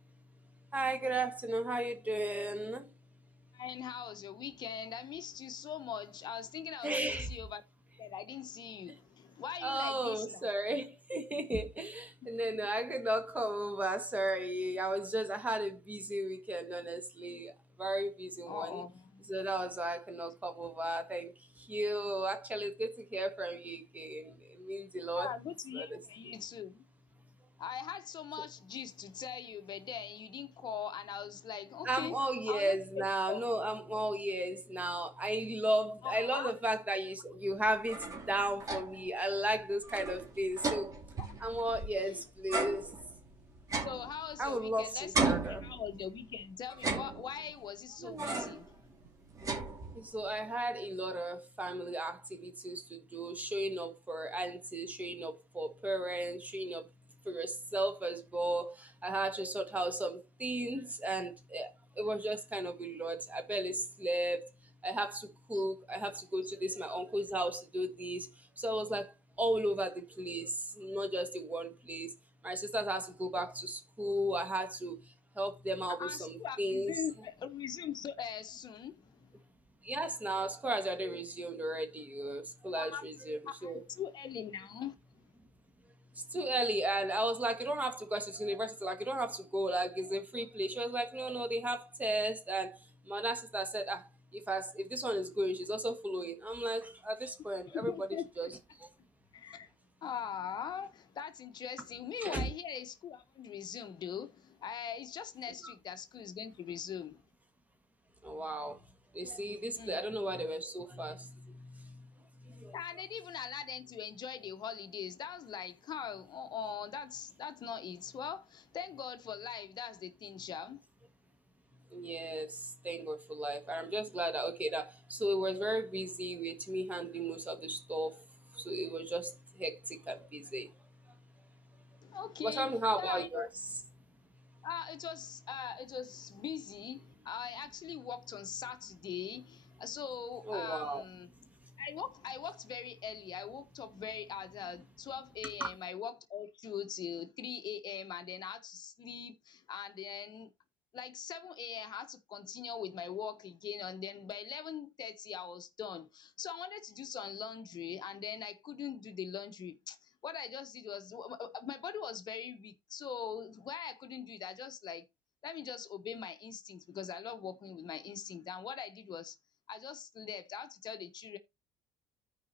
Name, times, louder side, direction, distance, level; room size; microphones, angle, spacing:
voice 1, 0.7-2.9 6.8-7.4 8.9-9.0 9.6-18.8 19.3-25.3 25.7-26.0 31.8-40.9 41.4-43.0 44.4-45.6 48.0-48.5 49.9-56.9 57.2-64.5 64.8-72.1 72.4-76.9 79.8-83.8 86.1-92.8 93.0-98.1 98.4-98.9 102.2-102.5 105.6-105.7 108.2-108.8 109.1-112.8 121.9-130.7 131.1-131.2 132.4-133.5 140.4-141.0 145.6-145.7, right 1 dB, 15° right, 1.6 m, -35 dB
voice 2, 3.5-7.6 8.0-10.5 12.4-12.6 18.5-19.3 25.1-26.8 27.6-32.2 32.5-33.4 36.0-36.5 41.2-41.4 42.0-42.2 43.8-48.8 65.5-65.6 76.0-79.3 82.8-83.1 83.5-85.0 97.7-98.3 99.3-99.7 100.0-107.2 109.8-110.0 112.7-120.8 132.0-133.5 134.6-141.3 141.8-150.5 150.9-165.0 165.4-169.4 169.7-171.4, left 8 dB, 45° left, 0.9 m, -42 dB
sound 1, 37.7-39.1 39.5-39.6 39.8-42.1 42.5-44.7 45.1-46.2 46.7-47.6 48.2-48.7 49.0-50.2, right 3 dB, 35° right, 2.7 m, -36 dB
14.0 x 5.0 x 2.7 m
supercardioid pair, 90°, 10 cm